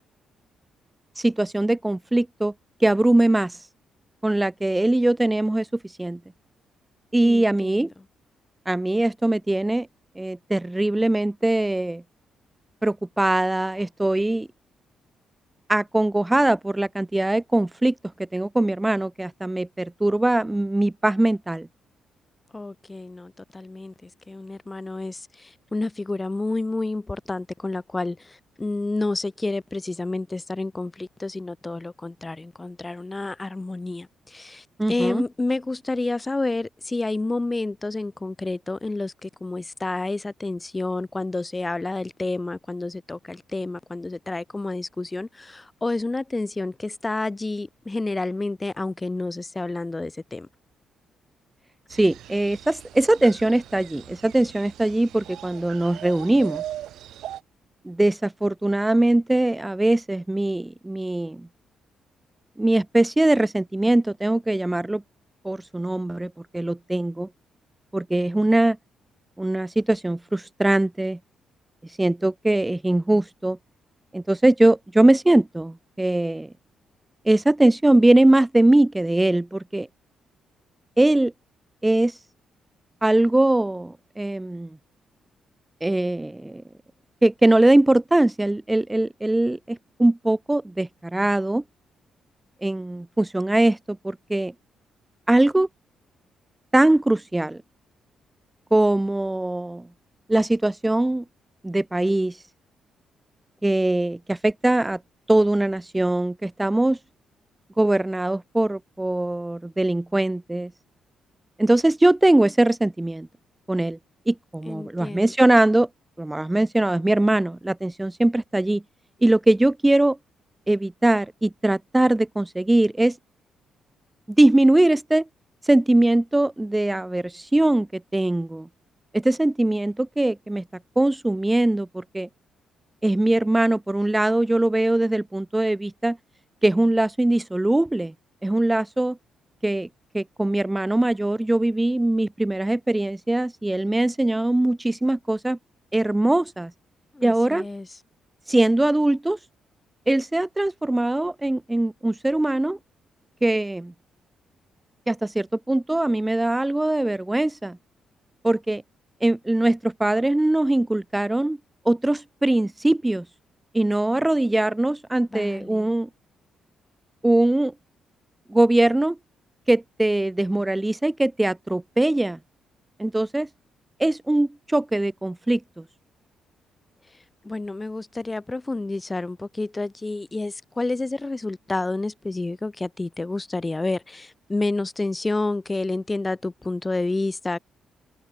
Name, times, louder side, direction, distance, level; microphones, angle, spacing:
voice 1, 1.2-2.5 2.8-3.6 4.2-5.7 6.0-6.2 7.1-7.9 8.7-9.9 10.2-12.0 12.8-14.5 15.7-17.9 18.3-21.7 34.8-35.2 52.0-56.6 57.8-61.5 62.6-65.0 65.4-67.3 67.9-68.8 69.4-71.2 72.0-73.6 74.1-76.5 77.3-79.9 81.0-81.3 81.8-82.1 83.0-84.8 85.8-86.6 87.2-91.6 92.6-94.5 95.3-95.7 96.7-97.6 98.7-99.9 100.3-101.2 101.6-102.4 103.6-105.0 105.3-107.0 107.8-110.7 111.6-113.3 113.7-114.0 114.3-115.9 116.2-118.8 119.2-120.2 120.7-123.2 124.3-125.3 125.7-128.7 129.1-130.6 131.0-132.3 133.0-136.2 136.6-138.1 138.4-139.2 139.6-139.9 140.1-145.6 145.9-146.7 147.2-147.7 148.5-149.4 150.1-152.8 153.4-153.9 155.1-157.8 158.4-158.8 159.2-161.6 161.9-163.3 163.7-166.1 167.2-167.7 168.5-169.2 169.7-172.4 173.0-173.5 174.0-175.8, right 1 dB, 10° right, 0.5 m, -21 dB
voice 2, 7.2-7.9 22.5-50.5 114.7-115.3 147.1-147.9 165.3-165.9 177.4-187.6, left 2 dB, 15° left, 0.9 m, -29 dB
sound 1, 51.9-57.4, right 12 dB, 80° right, 0.7 m, -39 dB
cardioid pair, 145°, 0 cm